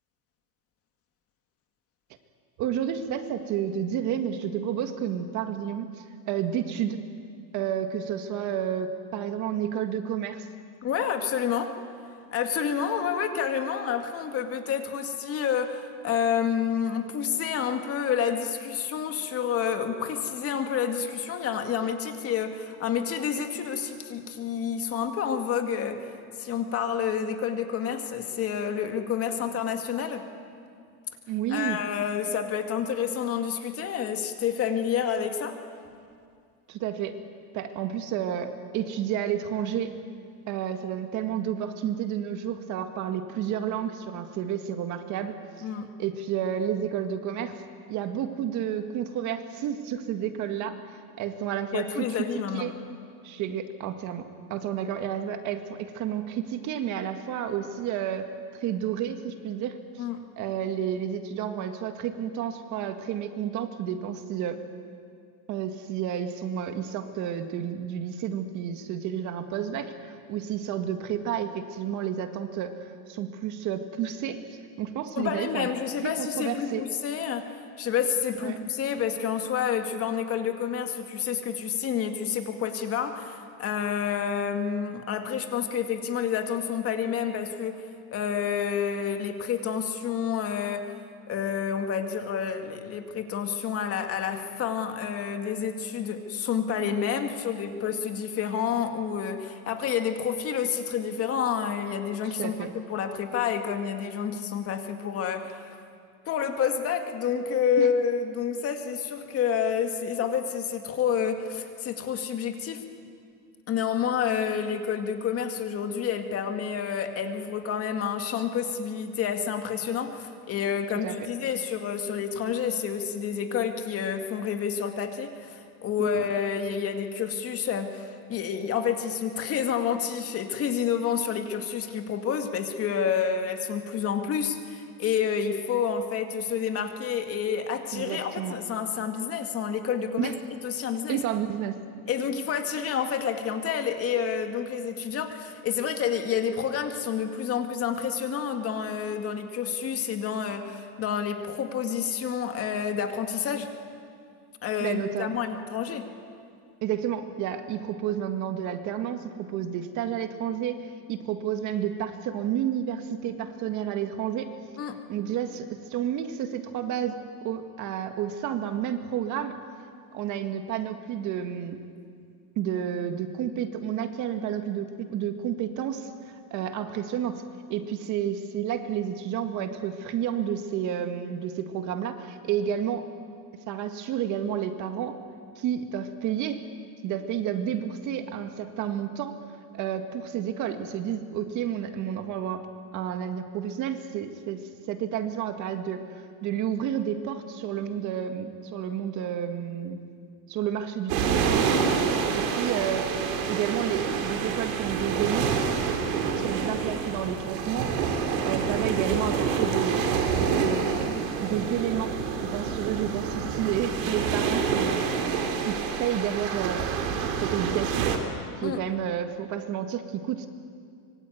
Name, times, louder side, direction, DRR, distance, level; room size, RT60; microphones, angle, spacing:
voice 1, 2.6-7.0 7.5-10.5 31.3-31.8 36.7-37.2 37.5-39.9 40.5-45.7 46.0-47.6 47.9-50.8 51.2-52.7 53.2-60.0 60.4-64.6 65.5-75.7 76.0-76.8 78.4-78.6 96.8-96.9 102.2-102.7 107.8-107.9 121.0-121.3 126.0-126.2 137.9-138.6 140.2-140.4 141.1-141.8 154.8-155.3 156.8-164.5 165.1-167.2 167.4-169.5 170.1-171.8 172.6-177.4 177.7-183.1 183.7-185.2 185.6-186.6 187.0-189.4 189.7-192.6 192.9-200.0 200.5-201.7 202.3-203.1 203.5-205.5 206.3-208.2 208.5-210.3 210.6-215.0 215.6-216.9 217.2-218.1 218.6-220.5, right 9 dB, 40° right, 7 dB, 2.0 m, -31 dB
voice 2, 10.8-11.7 12.3-26.1 26.4-30.2 31.5-35.6 45.6-45.9 51.7-52.7 60.0-60.2 75.2-77.4 77.8-87.8 88.1-90.9 91.3-105.8 106.3-112.8 113.7-140.3 140.6-141.2 142.1-153.7 154.6-156.1 164.8-165.0 201.7-202.0 218.6-218.8, left 8 dB, 30° left, 6 dB, 2.1 m, -29 dB
sound 1, 201.1-218.2, right 6 dB, 65° right, 3.8 m, -27 dB
25.0 x 23.5 x 9.3 m, 2.2 s
supercardioid pair, 150°, 44 cm